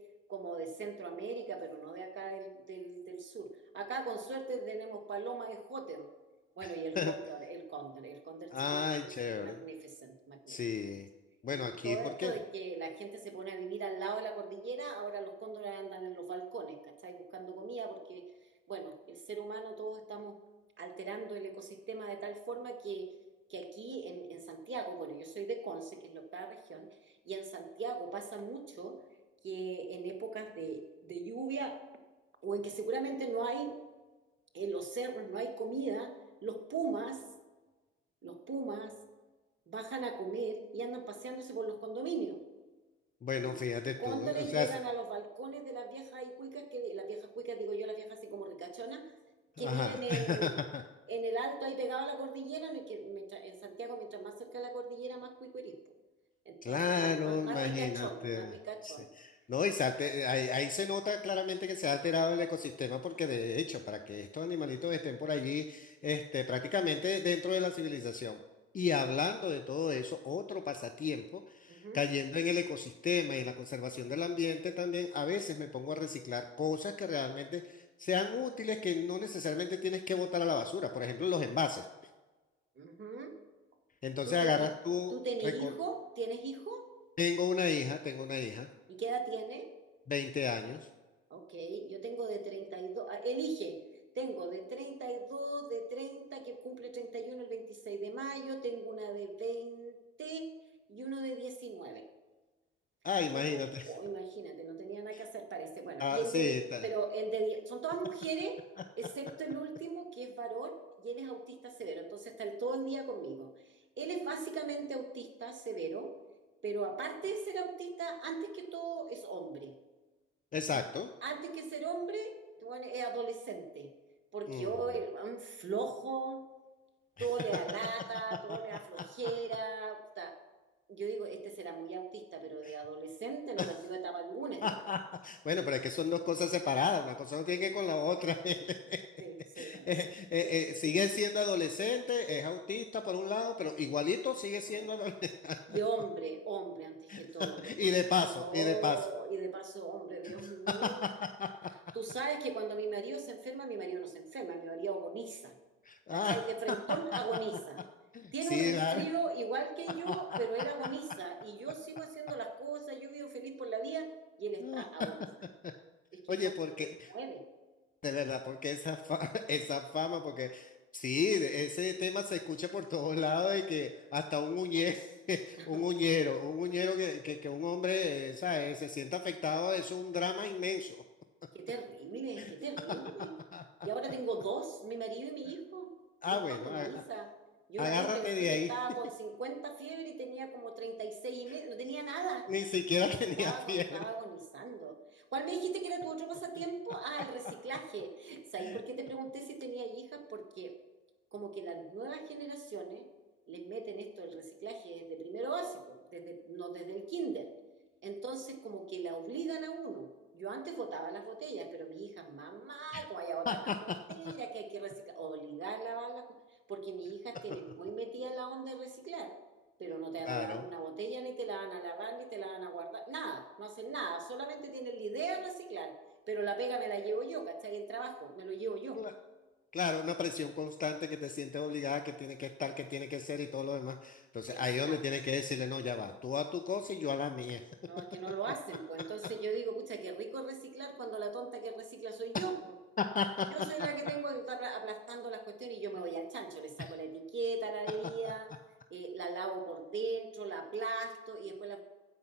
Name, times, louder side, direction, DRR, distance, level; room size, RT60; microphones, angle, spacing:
voice 1, 0.3-3.5 3.7-6.1 6.6-10.6 11.5-18.2 18.7-20.3 20.8-23.1 23.5-26.9 27.2-29.0 29.4-31.8 32.4-33.7 34.5-36.1 36.4-37.2 38.2-38.9 39.7-42.4 43.4-43.6 44.0-49.1 49.6-50.6 51.1-55.8 56.4-59.1 71.7-72.0 82.8-83.3 84.2-84.7 85.1-86.9 88.9-89.7 91.3-93.8 94.1-100.5 100.9-102.0 103.3-108.6 109.0-113.5 114.0-116.1 116.6-119.7 120.7-120.8 121.2-123.9 124.3-126.4 127.2-130.4 130.9-134.8 139.2-139.9 140.4-140.5 144.7-145.0 145.7-147.6 147.9-151.0 151.9-155.5 156.1-157.8 158.3-164.1 164.4-165.1 166.1-166.5 167.1-167.4 175.6-175.8 181.5-183.3 183.8-185.9 186.3-187.3 187.7-192.5 193.1-200.7 201.3-203.1 203.5-207.5 208.0-210.1 210.3-216.2 216.7-219.3 219.8-225.9 226.3-229.0 234.5-234.6 234.8-235.2 237.9-242.7 243.5-248.5 248.9-251.8, right 4 dB, 40° right, 6 dB, 1.7 m, -39 dB
voice 2, 6.6-7.1 8.5-9.6 10.5-11.1 11.4-12.3 43.2-44.7 49.6-50.8 56.6-58.5 58.8-68.4 68.7-81.9 84.0-85.1 85.4-85.7 87.2-88.7 90.1-90.9 103.0-103.9 105.1-105.2 106.0-106.8 120.5-121.1 124.5-124.7 127.2-127.3 128.5-128.6 128.9-129.0 132.6-132.7 133.6-133.7 134.6-139.0 139.6-145.8 147.1-147.2 147.6-149.0 150.2-151.1 151.4-151.7 155.8-156.4 158.1-159.0 160.1-160.4 164.6-164.8 166.3-167.1 168.0-181.0 182.4-182.5 183.5-183.6 186.2-187.0 187.8-188.7 192.5-194.0 198.6-198.8 212.9-213.0 213.5-213.7 220.2-220.6 229.0-229.1 229.7-237.6 242.3-242.4 243.0-243.5 246.8-246.9, left 6 dB, 25° left, 8 dB, 0.6 m, -34 dB
16.0 x 5.3 x 5.8 m, 1.2 s
hypercardioid pair, 60°, 31 cm